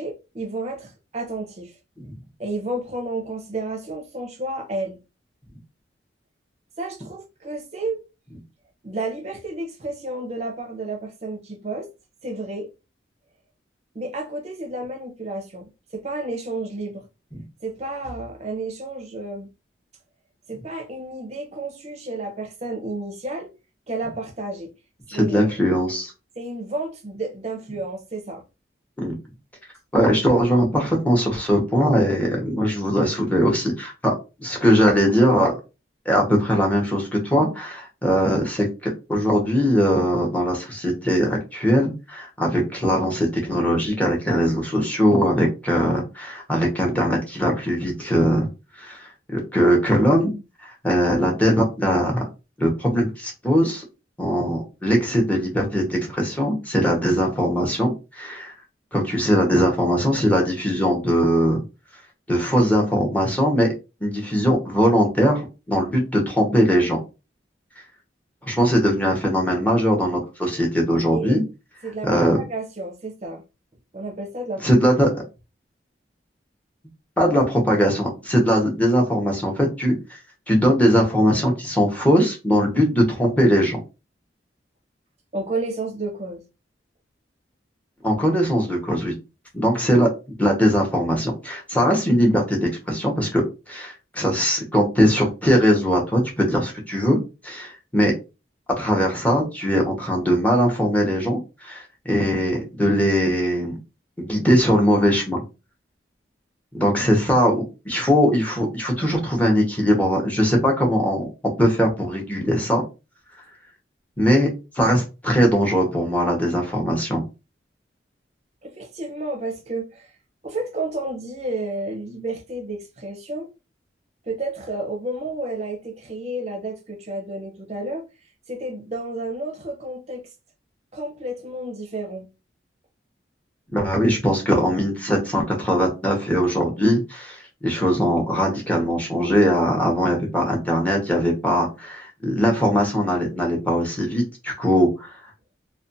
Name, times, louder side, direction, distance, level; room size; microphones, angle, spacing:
voice 1, 0.0-1.8 2.4-5.0 6.8-8.0 8.8-11.9 12.2-12.7 13.9-17.1 17.6-19.5 20.5-23.5 23.9-24.7 25.1-25.5 26.4-28.4 71.1-71.4 71.8-73.4 73.9-74.8 85.3-86.4 118.6-120.1 120.4-123.5 124.3-128.0 128.5-130.2 130.9-132.3, right 2 dB, 35° right, 0.5 m, -31 dB
voice 2, 25.1-26.1 29.0-29.1 29.9-34.1 34.4-35.6 36.1-48.5 48.7-50.3 50.6-52.2 52.6-53.8 54.2-58.5 58.9-61.6 62.3-63.7 64.0-67.0 68.5-71.4 72.0-72.4 74.6-75.2 77.2-79.9 80.5-83.8 88.0-89.1 89.5-90.1 90.4-97.2 97.4-98.1 98.8-103.8 104.2-105.4 106.7-111.3 111.6-112.8 114.2-114.5 114.7-117.2 133.7-145.2, equal, 10° left, 0.7 m, -20 dB
2.4 x 2.2 x 2.6 m
head